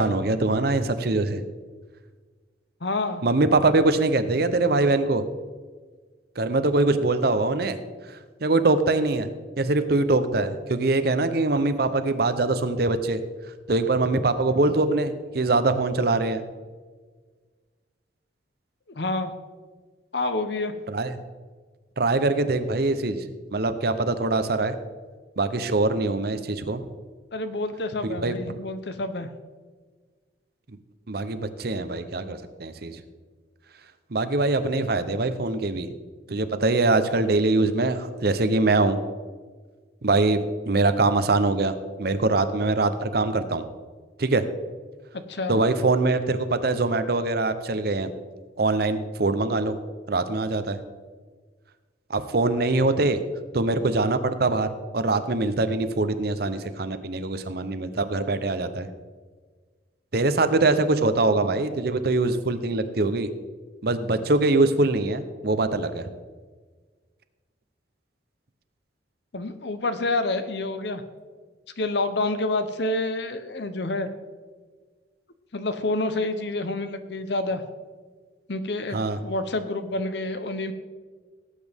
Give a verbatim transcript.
हो गया तू है ना इन सब चीज़ों से। हाँ। मम्मी पापा भी कुछ नहीं कहते क्या तेरे भाई बहन को? घर में तो कोई कुछ बोलता होगा उन्हें, या कोई टोकता ही नहीं है, या सिर्फ तू ही टोकता है? क्योंकि ये कहना कि मम्मी पापा की बात ज़्यादा सुनते हैं बच्चे, तो एक बार मम्मी पापा को बोल तू अपने कि ज़्यादा फ़ोन चला रहे हैं। हाँ हाँ वो भी है। ट्राई ट्राई करके देख भाई ये चीज़, मतलब क्या पता थोड़ा असर आए। बाकी श्योर नहीं हूँ मैं इस चीज़ को। अरे बोलते सब क्योंकि है भाई भाई, बोलते सब है। बाकी बच्चे हैं भाई, क्या कर सकते हैं इस चीज़। बाकी भाई अपने ही फ़ायदे भाई फ़ोन के भी, तुझे पता ही है आजकल डेली यूज़ में। जैसे कि मैं हूँ भाई, मेरा काम आसान हो गया, मेरे को रात में मैं रात भर काम करता हूँ, ठीक है। अच्छा। तो भाई फ़ोन में तेरे को पता है जोमेटो वगैरह ऐप चल गए हैं, ऑनलाइन फूड मंगा लो, रात में आ जाता है। अब फ़ोन नहीं होते तो मेरे को जाना पड़ता बाहर, और रात में मिलता भी नहीं फूड इतनी आसानी से, खाना पीने का कोई सामान नहीं मिलता, अब घर बैठे आ जाता है। तेरे साथ भी तो ऐसा कुछ होता होगा भाई, तुझे भी तो यूज़फुल थिंग लगती होगी। बस बच्चों के यूज़फुल नहीं है, वो बात अलग है। अब ऊपर से यार ये हो गया, उसके लॉकडाउन के बाद से जो है मतलब फ़ोनों से ही चीज़ें होने लग गई ज़्यादा। उनके हाँ व्हाट्सएप ग्रुप बन गए, उन्हीं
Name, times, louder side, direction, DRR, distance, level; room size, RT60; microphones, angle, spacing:
voice 1, 0.0-1.4 3.2-5.2 6.4-7.8 8.4-9.3 9.6-13.2 13.7-16.4 20.9-21.2 22.0-23.2 23.5-24.7 25.4-26.8 28.0-28.4 31.1-32.9 34.1-35.9 36.3-39.0 40.0-43.6 44.2-44.4 45.5-48.1 48.6-49.8 50.1-50.8 52.1-53.2 53.5-54.7 54.9-58.9 60.1-63.3 63.8-66.0 78.9-79.2, right 2 dB, 55° right, 11 dB, 0.8 m, -23 dB
voice 2, 2.8-3.3 19.0-19.3 20.1-20.7 27.3-29.3 45.1-45.5 69.3-71.0 71.8-74.1 75.5-77.6 78.5-80.7, left 2 dB, 65° left, 10 dB, 0.9 m, -28 dB
17.5 x 8.3 x 3.6 m, 1.5 s
head